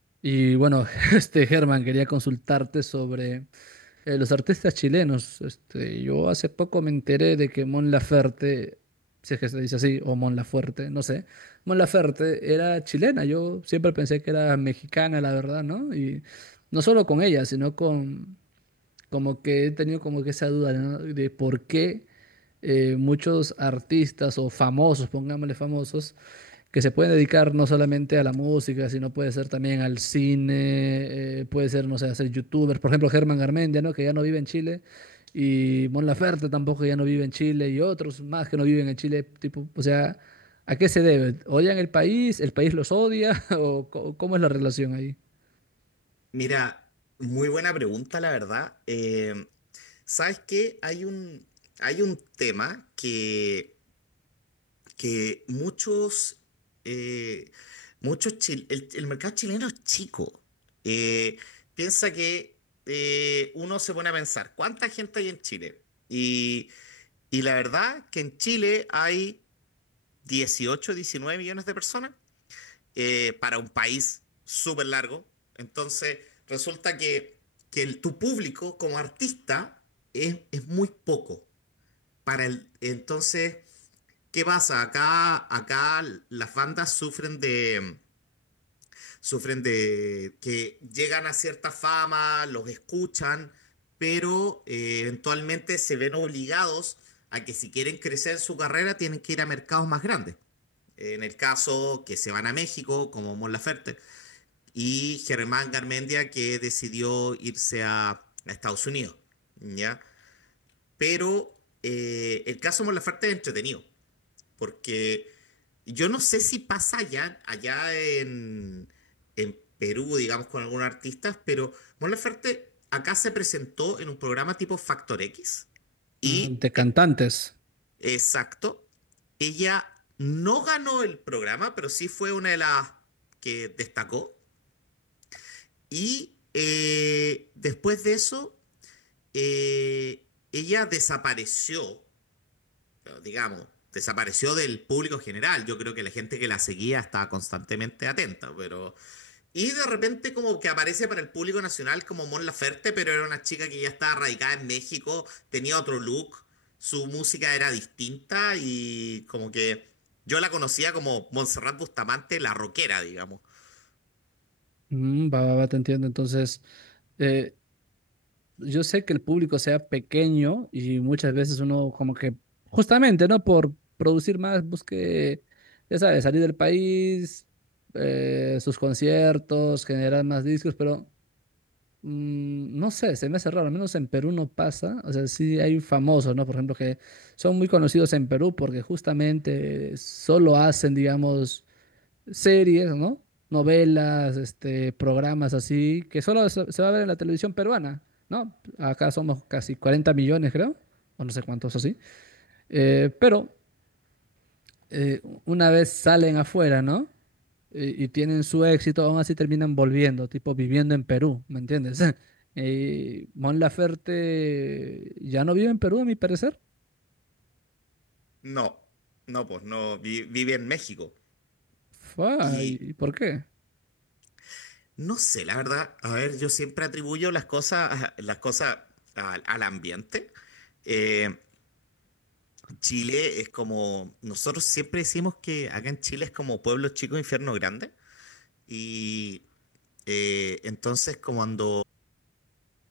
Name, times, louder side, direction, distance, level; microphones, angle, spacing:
voice 1, 0.2-3.8 4.1-8.7 9.3-18.3 19.1-22.0 22.6-40.2 40.7-45.1 126.2-127.5 164.9-166.6 167.2-167.5 168.6-172.4 172.7-173.7 174.0-175.4 175.9-177.4 177.9-181.0 182.0-191.6 192.3-193.2 193.5-198.0 198.3-198.5 198.8-200.7 201.2-202.2 202.7-203.5 204.9-207.1 207.7-212.1 212.6-216.5 222.2-223.4, right 1 dB, 50° right, 4.1 m, -23 dB
voice 2, 46.3-46.8 47.2-49.5 49.7-51.4 51.8-53.7 55.0-56.3 56.8-60.4 60.8-62.5 62.9-65.8 66.1-67.0 67.3-69.4 70.3-72.1 72.5-74.2 74.5-75.2 75.6-77.3 77.7-79.8 80.1-81.4 82.3-83.6 84.3-88.0 89.0-93.5 94.0-96.9 97.3-100.4 101.0-104.4 104.7-109.2 109.6-110.0 111.0-111.5 111.8-113.8 114.6-115.3 115.9-118.9 119.4-122.7 122.9-125.6 126.2-126.8 128.0-128.8 129.4-129.9 130.2-132.9 133.4-134.3 135.3-135.6 135.9-136.3 136.5-138.5 139.3-140.2 140.5-142.0 143.1-143.7 143.9-156.4 156.8-159.8 160.3-163.4 218.4-218.8 219.3-221.1 222.4-222.7 224.4-228.8 229.2-231.4 232.8-237.9 238.2-238.4 238.7-239.4 240.1-241.8, left 4 dB, 90° left, 6.2 m, -28 dB
head